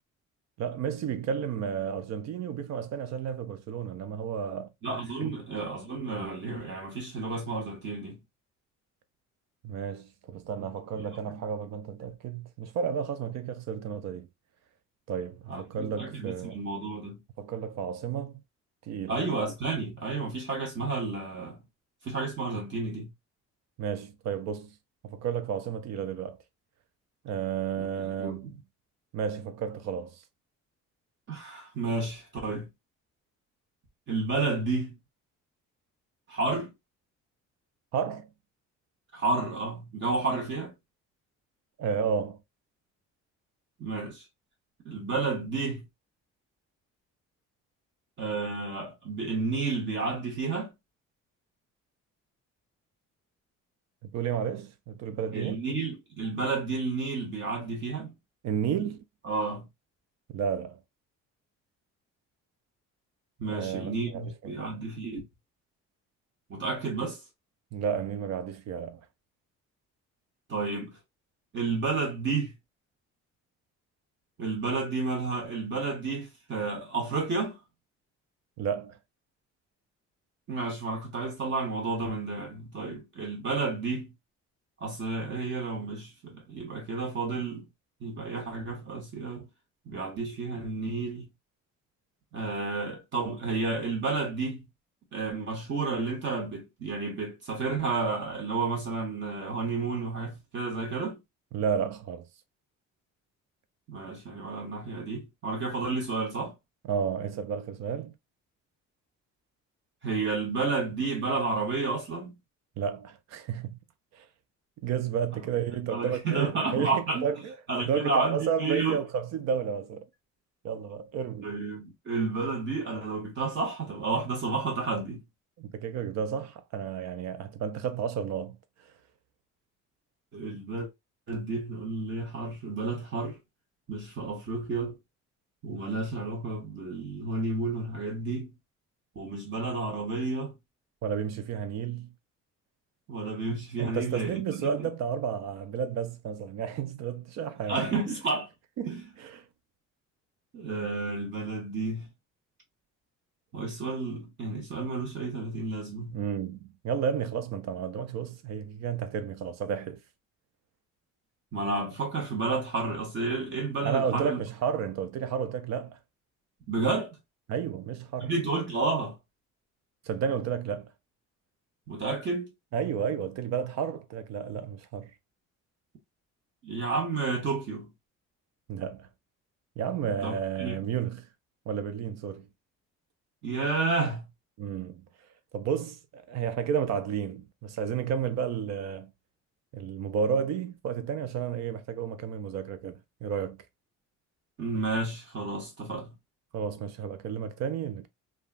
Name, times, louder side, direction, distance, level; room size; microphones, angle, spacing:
voice 1, 0.6-4.7 5.2-5.4 9.6-14.3 15.1-16.6 17.4-18.4 18.9-19.2 23.8-24.7 25.0-26.4 27.2-28.5 29.1-30.2 37.9-38.3 41.8-42.4 54.0-55.6 58.4-59.0 60.3-60.8 63.5-64.6 67.7-69.0 78.6-79.0 101.5-102.3 106.8-108.1 112.8-113.8 114.1-114.3 114.8-120.1 120.6-121.5 125.6-128.6 141.0-142.1 143.8-147.9 148.8-149.5 156.1-160.0 163.8-166.0 167.5-168.3 170.1-170.9 172.7-175.1 178.7-179.1 179.8-181.3 181.7-182.5 184.6-185.1 185.5-189.1 189.7-193.6 196.5-198.1, right 7 dB, 65° right, 0.5 m, -32 dB
voice 2, 4.8-8.2 10.6-10.7 10.9-11.1 15.5-17.2 19.1-21.6 22.0-23.1 27.8-28.6 31.3-32.7 34.1-34.9 36.3-36.7 39.1-40.7 43.8-44.2 44.8-45.8 48.2-50.7 55.3-58.1 59.2-59.7 63.4-65.3 66.5-67.2 70.5-70.9 71.5-72.5 74.4-77.6 80.5-84.1 84.8-87.7 88.0-89.5 89.9-91.3 92.3-94.7 95.1-101.2 103.9-106.5 110.0-112.4 115.9-117.3 117.7-119.0 121.4-125.2 130.3-130.9 131.3-133.4 133.9-135.0 135.6-138.5 139.2-140.5 143.1-144.4 144.8-144.9 147.7-148.5 148.8-149.0 150.5-152.1 153.5-156.2 161.5-164.4 166.7-167.1 168.2-169.2 171.9-172.5 176.6-177.9 180.2-180.9 183.4-184.3 194.6-196.1, right 3 dB, 40° right, 1.0 m, -31 dB
3.5 x 2.3 x 2.4 m
cardioid pair, 160°, 30 cm